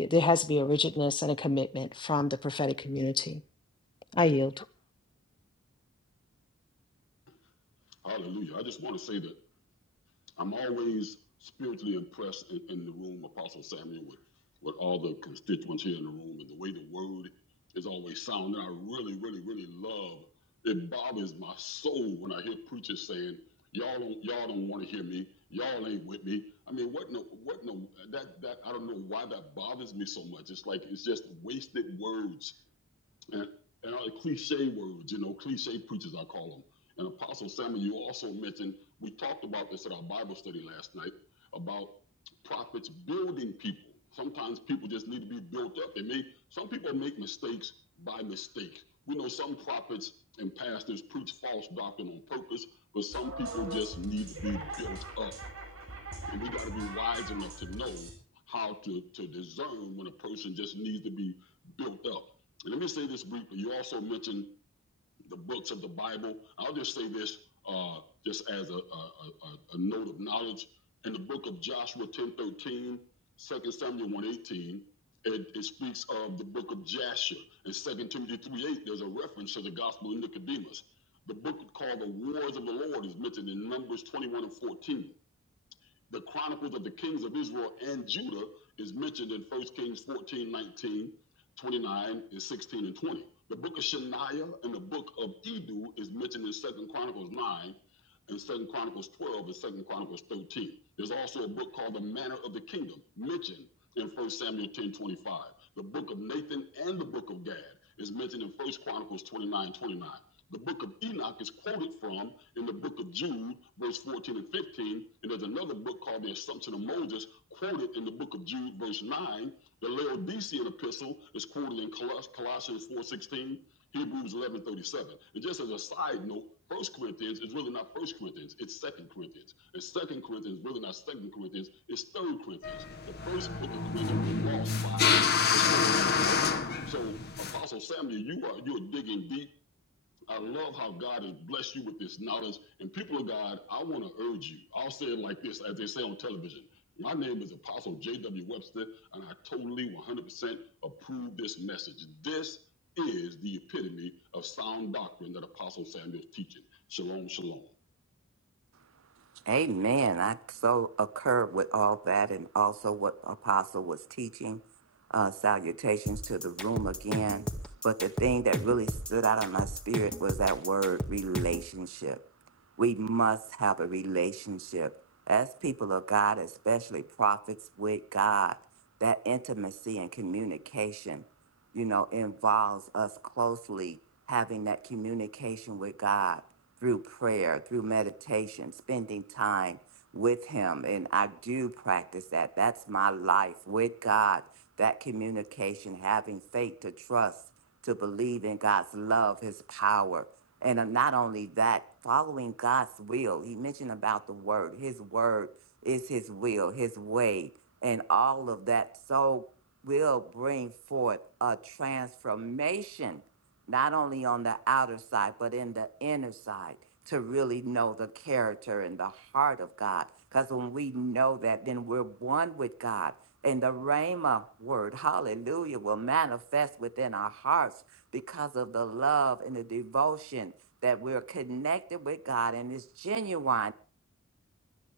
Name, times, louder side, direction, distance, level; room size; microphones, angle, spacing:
voice 1, 0.0-3.4 4.1-4.6, left 2 dB, 25° left, 0.7 m, -28 dB
voice 2, 8.0-9.4 10.4-14.2 14.6-17.3 17.7-20.3 20.6-23.4 23.7-32.5 33.3-33.5 33.8-36.6 37.0-41.2 41.5-42.0 42.4-47.7 48.0-50.1 50.4-52.7 52.9-55.4 56.3-58.1 58.5-61.4 61.6-62.3 62.6-64.5 65.3-67.4 67.6-70.7 71.0-73.1 73.4-74.8 75.2-80.8 81.3-85.1 86.1-88.5 88.8-91.1 91.6-97.8 98.3-103.7 104.0-110.2 110.5-119.6 119.8-123.6 123.9-129.5 129.7-135.2 135.5-136.5 136.9-139.5 140.3-146.7 147.0-152.6 153.0-156.6 156.9-157.7, left 3 dB, 70° left, 1.8 m, -37 dB
sound 1, 53.1-58.1, right 2 dB, 90° right, 7.5 m, -41 dB
sound 2, 132.6-137.6, left 5 dB, 50° left, 1.8 m, -28 dB
voice 3, 159.5-164.6 165.1-167.5 167.8-172.2 172.8-174.9 175.3-178.6 179.0-181.2 181.7-183.1 183.4-184.0 184.3-186.4 186.8-189.8 190.1-194.4 194.8-197.3 197.8-200.3 200.6-205.5 205.8-207.5 207.8-209.4 209.8-213.2 213.7-216.8 217.1-220.1 220.3-223.1 223.4-227.7 228.1-230.5 230.8-233.7, right 5 dB, 75° right, 0.7 m, -29 dB
sound 3, 166.1-171.7, equal, 5° left, 2.1 m, -35 dB
25.5 x 13.5 x 3.5 m
head